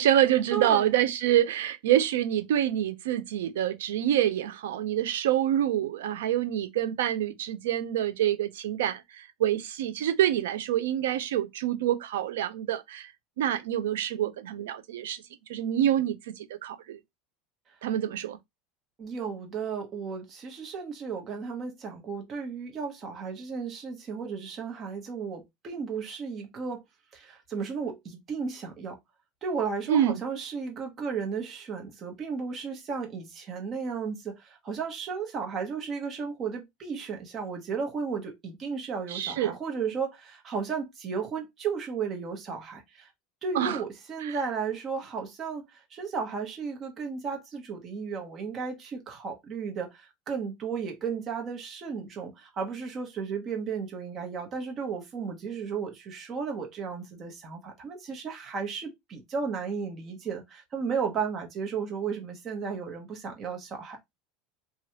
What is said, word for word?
生了就知道，嗯。但是也许你对你自己的职业也好，你的收入，啊，还有你跟伴侣之间的这个情感维系，其实对你来说应该是有诸多考量的。那你有没有试过跟他们聊这件事情？就是你有你自己的考虑，他们怎么说？有的，我其实甚至有跟他们讲过，对于要小孩这件事情，或者是生孩子，我并不是一个怎么说呢，我一定想要。对我来说，好嗯。像是一个个人的选择，并不是像以前那样子，好像生小孩就是一个生活的必选项。我结了婚，我就一定是要有小孩，是。或者说好像结婚就是为了有小孩。对于我现在来说，好像生小孩是一个更加自主的意愿，我应该去考虑的更多，也更加的慎重，而不是说随随便便就应该要。但是对我父母，即使说我去说了我这样子的想法，他们其实还是比较难以理解的，他们没有办法接受说为什么现在有人不想要小孩。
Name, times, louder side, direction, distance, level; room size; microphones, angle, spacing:
voice 1, 0.0-13.1 13.4-15.2 15.5-17.0 17.8-18.4 29.9-30.2 39.1-39.5 43.5-43.8 44.2-44.3, right 11 dB, 90° right, 0.5 m, -26 dB
voice 2, 0.5-0.9 19.0-26.8 27.1-29.0 29.4-43.1 43.4-64.0, right 5 dB, 35° right, 1.1 m, -34 dB
3.1 x 2.4 x 2.8 m
supercardioid pair, 115°, 0 cm